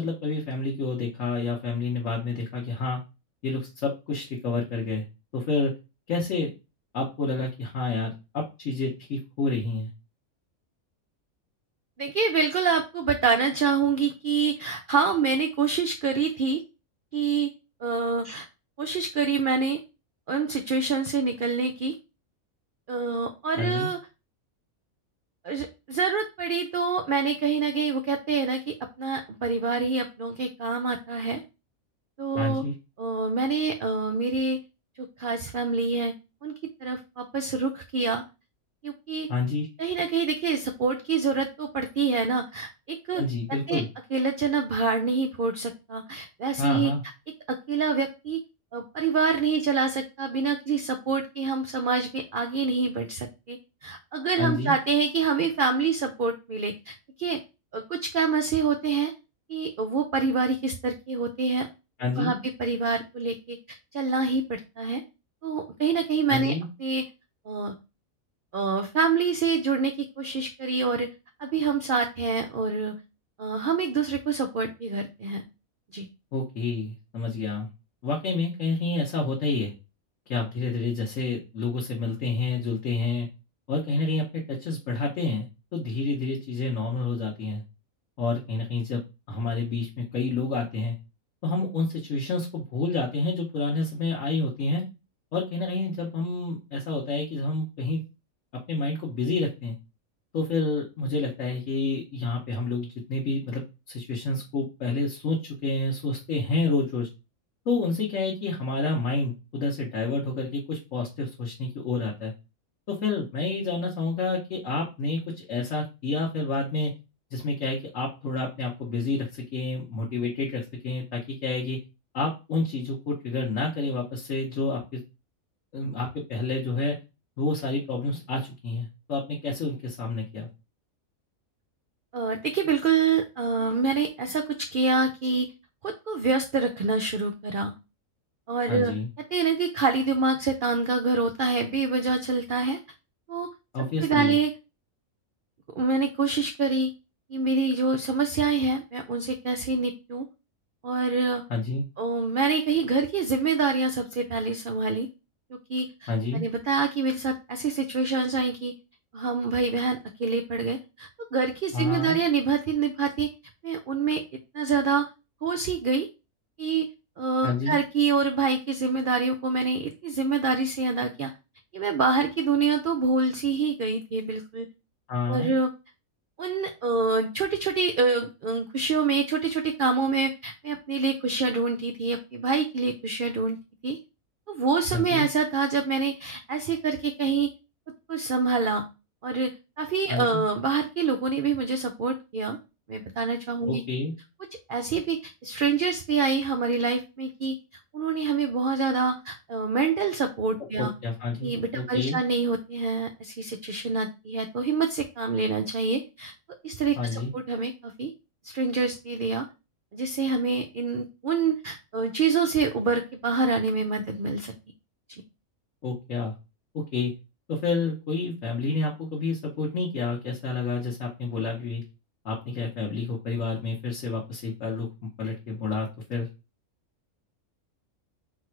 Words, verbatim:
मतलब कभी फैमिली को देखा या फैमिली ने बाद में देखा कि हाँ, ये लोग सब कुछ रिकवर कर गए, तो फिर कैसे आपको लगा कि हाँ यार, अब चीज़ें ठीक हो रही हैं? देखिए, बिल्कुल आपको बताना चाहूँगी कि हाँ, मैंने कोशिश करी थी कि अ, कोशिश करी मैंने उन सिचुएशन से निकलने की, अ, और हाँ जी, ज ज़रूरत पड़ी तो मैंने कहीं न कहीं, वो कहते हैं ना कि अपना परिवार ही अपनों के काम आता है। हाँ तो जी, अ, मैंने अ, मेरे जो ख़ास फ़ैमिली है, उनकी तरफ वापस रुख किया, क्योंकि हाँ जी, कहीं न कहीं देखिए सपोर्ट की ज़रूरत तो पड़ती है ना। एक हाँ जी, कहते हैं बिल्कुल। अकेला चना भार नहीं फोड़ सकता, वैसे हाँ, ही हाँ, एक अकेला व्यक्ति अ, परिवार नहीं चला सकता, बिना किसी सपोर्ट के हम समाज में आगे नहीं बढ़ सकते। अगर हाँ हम जी, चाहते हैं कि हमें फैमिली सपोर्ट मिले, देखिए अ, कुछ काम ऐसे होते हैं कि वो पारिवारिक स्तर के होते हैं, हाँ जी, वहाँ पे परिवार को लेके चलना ही पड़ता है। तो कहीं न कहीं हाँ मैंने जी, अपने अ अ, फैमिली से जुड़ने की कोशिश करी, और अभी हम साथ हैं, और अ, हम एक-दूसरे को सपोर्ट भी करते हैं। जी। ओके, समझ गया। वाक़ई में कहीं न कहीं ऐसा होता ही है कि आप धीरे-धीरे जैसे लोगों से मिलते हैं, जुलते हैं और कहीं न कहीं अपने टचेज़ बढ़ाते हैं, तो धीरे-धीरे चीज़ें नॉर्मल हो जाती हैं। और कहीं न कहीं जब हमारे बीच में कई लोग आते हैं, तो हम उन सिचुएशंस को भूल जाते हैं जो पुराने समय आई होती हैं। और कहीं न कहीं जब हम ऐसा होता है कि जब हम कहीं अपने माइंड को बिज़ी रखते हैं, तो फिर मुझे लगता है कि यहाँ पे हम लोग जितने भी मतलब सिचुएशंस को पहले सोच चुके हैं, सोचते हैं रोज़-रोज़, तो उनसे क्या है कि हमारा माइंड उधर से डाइवर्ट होकर के कुछ पॉजिटिव सोचने की ओर आता है। तो फिर मैं ये जानना चाहूँगा कि आपने कुछ ऐसा किया फिर बाद में, जिसमें क्या है कि आप थोड़ा अपने आप को बिज़ी रख सकें, मोटिवेटेड रख सकें, ताकि क्या है कि आप उन चीज़ों को ट्रिगर ना करें वापस से जो आपके अ, आपके पहले जो है वो सारी प्रॉब्लम्स आ चुकी हैं। तो आपने कैसे उनके सामना किया? अ, देखिए बिल्कुल, अ, मैंने ऐसा कुछ किया कि खुद को व्यस्त रखना शुरू करा, और हाँ जी, कहते हैं ना कि खाली दिमाग शैतान का घर होता है, बेवजह चलता है। तो सबसे ऑब्वियसली। पहले मैंने कोशिश करी कि मेरी जो समस्याएँ हैं, मैं उनसे कैसे निपटूँ, और हाँ जी, अ, मैंने कहीं घर की ज़िम्मेदारियाँ सबसे पहले सँभाली, क्योंकि हाँ जी, मैंने बताया कि मेरे साथ ऐसी सिचुएशंस आई कि हम भाई-बहन अकेले पड़ गए। तो घर की हाँ, हाँ, ज़िम्मेदारियाँ निभाते-निभाते मैं उनमें इतना ज़्यादा खो-सी गई कि अ, हाँ जी, घर की और भाई की ज़िम्मेदारियों को मैंने इतनी ज़िम्मेदारी से अदा किया कि मैं बाहर की दुनिया तो भूल-सी ही गई थी बिल्कुल। और हाँ, उन अ, छोटी-छोटी अ अ, खुशियों में, छोटे-छोटे कामों में मैं अपने लिए खुशियाँ ढूँढती थी, अपने भाई के लिए खुशियाँ ढूँढती थी। तो वो हाँ समय जी, ऐसा था जब मैंने ऐसे करके कहीं खुद को सँभाला, और काफ़ी हाँ अ, जी, बाहर के लोगों ने भी मुझे सपोर्ट किया। मैं बताना चाहूँगी ओके, कि कुछ ऐसे भी स्ट्रेंजर्स भी आए हमारी लाइफ़ में कि उन्होंने हमें बहुत ज़्यादा अ, मेंटल सपोर्ट दिया, सपोर्ट किया, हाँ जी, कि बेटा ओके, परेशान नहीं होते हैं, ऐसी सिचुएशन आती है तो हिम्मत से काम लेना चाहिए। तो इस तरह हाँ का जी, सपोर्ट हमें काफ़ी स्ट्रेंजर्स ने दिया, जिससे हमें इन उन अ, चीज़ों से उभर के बाहर आने में मदद मिल सकी। जी। ओके, आ ओके। तो फिर कोई फैमिली ने आपको कभी सपोर्ट नहीं किया? कैसा लगा? जैसे आपने बोला कि आपने क्या है फैमिली को परिवार में फिर से वापस एक बार रुख पलट के मुड़ा, तो फिर?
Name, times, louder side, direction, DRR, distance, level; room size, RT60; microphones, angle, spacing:
voice 1, 0.0-3.0 3.4-5.0 5.3-5.7 6.1-6.5 6.9-9.9 23.6-23.9 32.4-32.7 39.3-39.7 43.1-43.9 46.6-47.0 54.4-54.7 62.0-62.4 66.3-66.6 76.3-77.7 78.0-79.7 80.3-83.3 83.7-87.6 88.2-89.0 89.3-90.9 91.4-94.8 95.3-98.0 98.7-99.7 100.3-107.1 107.7-112.3 112.9-116.9 117.3-121.8 122.1-125.0 125.7-127.0 127.4-130.5 138.7-139.1 143.7-144.3 151.5-151.8 156.1-156.4 161.7-162.2 167.4-167.8 175.1-175.5 184.9-185.3 190.1-190.4 193.7-194.1 200.8-202.2 207.0-207.3 215.8-216.3 216.7-217.1 217.5-221.8 222.2-224.9 225.2-226.3, left 3 dB, 65° left, -2 dB, 1.3 m, -29 dB
voice 2, 12.0-16.6 17.1-17.5 17.8-18.5 18.8-19.8 20.3-22.0 22.9-24.0 25.4-31.4 32.2-32.6 33.0-34.6 35.0-36.1 36.4-36.5 36.8-38.2 38.8-39.3 39.8-43.2 43.7-43.8 44.1-46.9 47.5-48.4 48.7-57.4 57.7-59.1 59.5-61.7 62.2-65.0 65.4-66.5 66.8-67.0 67.5-67.7 68.5-71.1 71.4-72.9 73.4-75.4 75.9-76.1 132.1-135.5 135.8-137.7 138.5-138.9 139.3-142.8 143.3-143.5 143.8-144.5 145.8-146.9 147.3-150.3 150.8-151.4 152.0-155.1 155.5-158.7 159.1-163.3 163.6-164.2 164.5-165.1 165.4-166.1 166.6-166.9 167.2-171.3 171.7-174.7 175.3-175.7 176.4-183.6 183.8-184.0 184.5-187.5 188.1-188.8 189.2-192.6 192.9-193.8 194.7-197.6 197.9-200.9 201.4-206.3 206.6-208.1 208.4-209.5 209.9-214.5, right 4 dB, 85° right, 5 dB, 0.4 m, -26 dB
4.1 x 2.5 x 4.3 m, 0.27 s
omnidirectional pair, 1.5 m